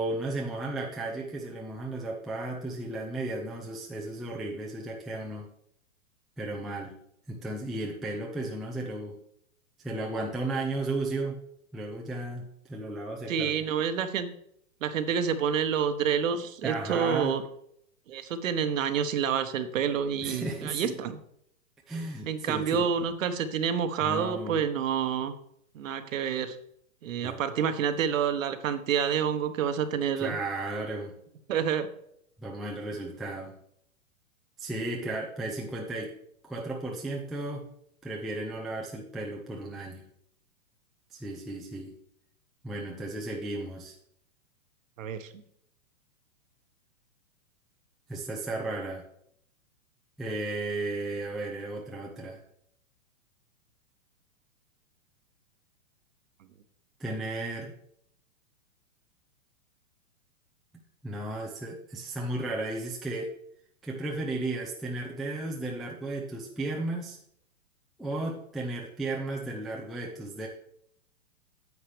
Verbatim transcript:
uno se moja en la calle, que se le mojan los zapatos y las medias, no, eso, es- eso es horrible, eso ya queda uno, pero mal. Entonces, y el pelo, pues uno se lo, se lo aguanta un año sucio, luego ya se lo lava Sí, secado. ¿no ves la gente, la gente que se pone los drelos, Ajá, esto, eso tienen años sin lavarse el pelo y ahí sí, están. En sí, cambio, sí. unos calcetines mojados, pues No, no, nada que ver. Eh, no, aparte, imagínate lo- la cantidad de hongo que vas a tener. claro, vamos a ver el resultado. Sí, ca- pues cincuenta y cuatro por ciento prefiere no lavarse el pelo por un año. Sí, sí, sí. Bueno, entonces seguimos. A ver. Esta está rara. Eh, a ver, otra, otra. Tener... No, esta esta está muy rara. Dices que, ¿qué preferirías? ¿Tener dedos del largo de tus piernas o tener piernas del largo de tus dedos?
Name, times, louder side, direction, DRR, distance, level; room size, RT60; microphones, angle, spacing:
voice 1, 0.0-5.5 6.4-7.0 7.3-9.2 9.8-11.4 11.7-13.7 16.6-17.4 20.2-21.0 21.9-22.9 24.0-24.6 27.2-27.4 30.2-31.1 32.4-33.6 34.6-36.1 36.4-37.7 38.0-40.1 41.1-42.0 42.6-43.9 48.1-49.0 50.2-52.4 57.0-57.7 61.0-63.3 63.8-67.2 68.0-70.5, right 2 dB, ahead, -2 dB, 0.5 m, -34 dB
voice 2, 13.3-14.3 14.8-17.4 18.1-21.2 22.3-25.3 25.7-26.6 27.0-30.4 31.5-31.9 45.0-45.3, right 7 dB, 65° right, 9 dB, 1.2 m, -28 dB
9.7 x 7.8 x 3.3 m, 0.71 s
hypercardioid pair, 120°, 42 cm